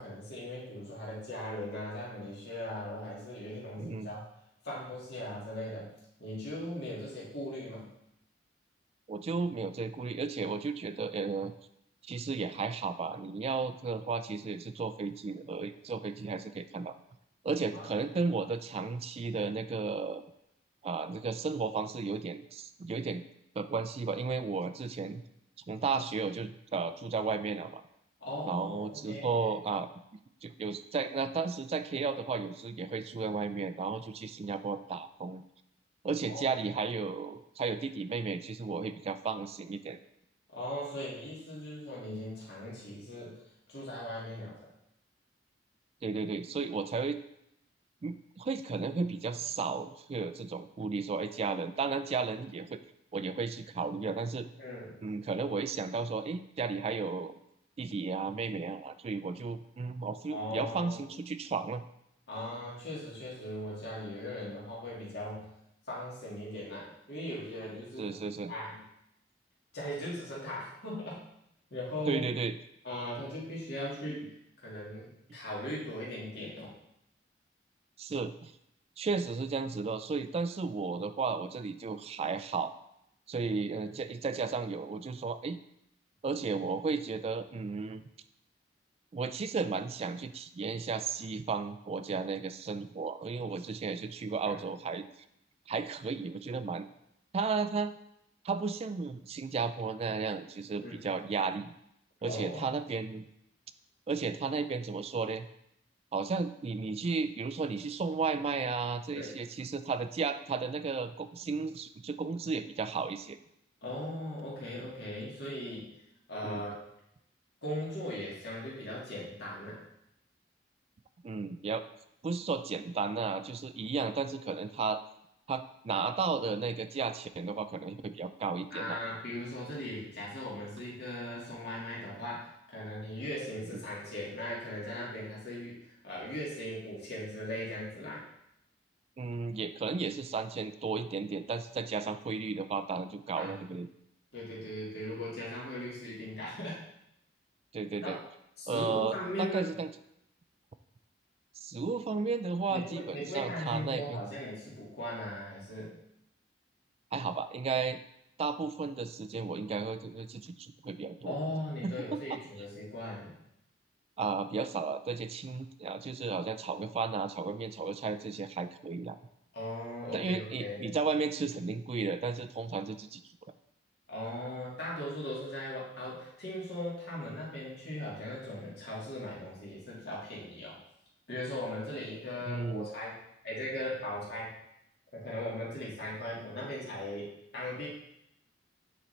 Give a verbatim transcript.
可能是因为比如说他的家人啊在马来西亚啊，然后还是有一些东西比嗯，较放不下啊之类的，你就没有这些顾虑嘛？我就没有这个顾虑，而且我就觉得，呃，其实也还好吧。你要的话，其实也是坐飞机的，而坐飞机还是可以看到，而且可能跟我的长期的那个啊、那个生活方式有一点有一点的关系吧。因为我之前从大学我就呃住在外面了嘛，然后哦之，OK 后 OK，啊就有在那当时在 K L 的话，有时也会住在外面，然后就去新加坡打工。而且家里还有还有弟弟妹妹，其实我会比较放心一点。哦，所以意思就是说你已经长期是住在外面了的。对对对，所以我才会嗯会可能会比较少会有这种顾虑说，哎，家人，当然家人也会我也会去考虑啊，但是嗯，嗯，可能我会想到说，哎，家里还有弟弟啊妹妹啊，所以我就嗯我就比较放心哦，出去闯了。啊，确实确实，我家里一个人的话会比较放心一点啦，因为有些人就是是是是，啊，家里就只剩他，然对对后对，啊，他就必须要去可能考虑多一点点哦。是，确实是这样子的，所以，但是我的话，我这里就还好，所以，呃，加再加上有，我就说，诶，而且我会觉得，嗯，我其实蛮想去体验一下西方国家那个生活，因为我之前也是去过澳洲，还还可以，我觉得蛮，它它它不像新加坡那样，其实比较压力，而且它那哦，边，而且它那边怎么说呢？好像你你去，比如说你去送外卖啊，这一些对，其实它的价，它的那个工薪就工资也比较好一些。哦，OK OK，所以嗯呃，工作也相对比较简单呐、嗯，比较不是说简单呐、就是一样，但是可能他他拿到的那个价钱的话，可能会比较高一点啦。啊，比如说这里假设我们是一个送外卖的话，可能你月薪是三千，那可能在那边它是月呃月薪五千之类这样子啦。嗯，也可能也是三千多一点点，但是再加上汇率的话，当然就高了，对不啊，对？对对对对对，如果加上汇率是一定高的。对对对，那食物方呃，大面呢？概是这样子。食物方面的话，基你会你不会本上他担心说好那边。像你吃不惯啊，还是还好吧，应该大部分的时间我应该会会自己煮会比较多哦，你都有自己煮的习惯？啊、比较少了这些清啊，就是好像炒个饭啊、炒个面、炒个菜这些还可以啦。哦但因，OK 为你你 OK，在外面吃肯定贵的，但是通常是自己煮的。哦，大多数都是在外哦。听说他们那边去好像那种超市买东西也是比较便宜哦。比如说我们这里一个菠嗯，菜，哎，这个包菜，可可能我们这里三块多，那边才当地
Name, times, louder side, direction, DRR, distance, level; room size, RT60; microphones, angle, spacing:
voice 1, 0.0-4.3 4.6-5.9 6.2-7.9 17.7-17.9 28.2-29.3 36.2-36.5 40.5-43.4 43.7-44.6 54.6-55.0 60.3-61.0 62.3-65.5 65.9-68.2 68.5-68.8 69.7-71.2 71.7-72.3 72.8-76.7 83.8-84.0 94.5-94.6 100.8-101.0 102.3-102.8 109.1-109.3 113.8-115.9 116.3-116.8 117.6-119.8 128.7-138.2 143.4-143.5 144.3-146.8 148.0-148.2 148.6-149.7 152.7-155.9 161.3-163.4 169.5-170.8 174.1-180.8 181.3-183.2 183.4-184.5 185.1-187.9, left 1 dB, 65° left, -6 dB, 1.8 m, -39 dB
voice 2, 3.8-4.1 9.1-11.5 12.0-16.9 17.4-20.2 20.8-23.2 23.6-25.2 25.7-27.8 28.5-29.9 30.4-35.4 36.0-40.0 46.0-47.2 48.0-52.8 53.1-54.5 55.0-57.3 57.8-61.8 68.0-68.5 72.1-72.5 78.0-78.5 79.0-82.7 83.3-85.6 86.2-88.0 89.1-95.1 95.7-96.9 97.3-97.9 98.4-101.7 102.2-103.3 104.1-105.5 106.1-113.4 116.4-116.6 121.2-121.9 122.2-125.0 125.5-129.0 133.7-133.8 139.2-143.9 147.7-148.2 148.7-149.9 151.6-154.2 157.1-158.0 158.4-161.4 161.8-162.4 164.2-169.2 170.1-173.5 182.5-182.9, right 4 dB, 35° right, 12 dB, 0.3 m, -34 dB
8.3 x 4.2 x 3.2 m, 0.79 s
head